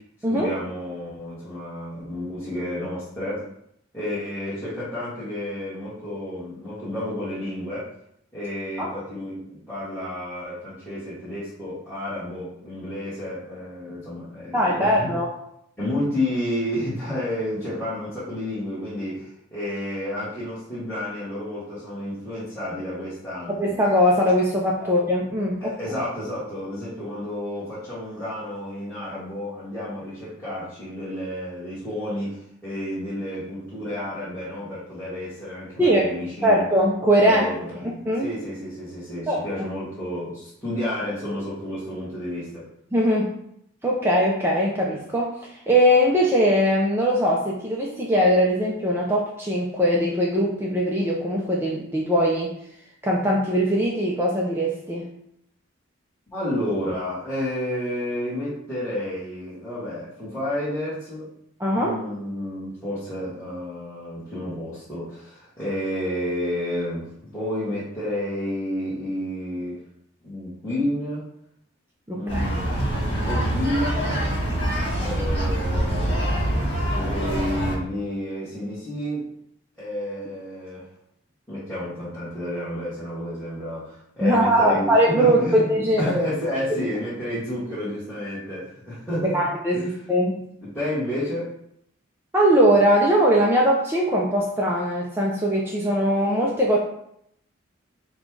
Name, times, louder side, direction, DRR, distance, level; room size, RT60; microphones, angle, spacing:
voice 1, 0.3-3.5 3.9-7.9 8.3-15.2 15.8-23.6 24.8-24.9 25.6-36.6 37.2-42.6 56.3-61.3 61.7-69.8 70.2-71.2 72.1-72.7 73.2-74.2 75.0-79.3 79.8-80.9 81.5-85.7 86.0-89.5 89.7-90.0 90.7-91.5, left 1 dB, 5° left, -13 dB, 1.4 m, -30 dB
voice 2, 14.5-15.3 23.5-25.7 35.8-36.0 36.4-37.5 38.1-38.3 39.3-39.4 42.9-43.3 43.8-52.6 53.0-55.0 61.6-61.9 72.1-72.4 84.2-86.1 89.2-90.4 92.3-96.8, equal, 10° right, -4 dB, 0.4 m, -21 dB
sound 1, 72.3-77.7, right 1 dB, 50° left, 1.7 m, -25 dB
4.2 x 2.3 x 4.6 m, 0.72 s
head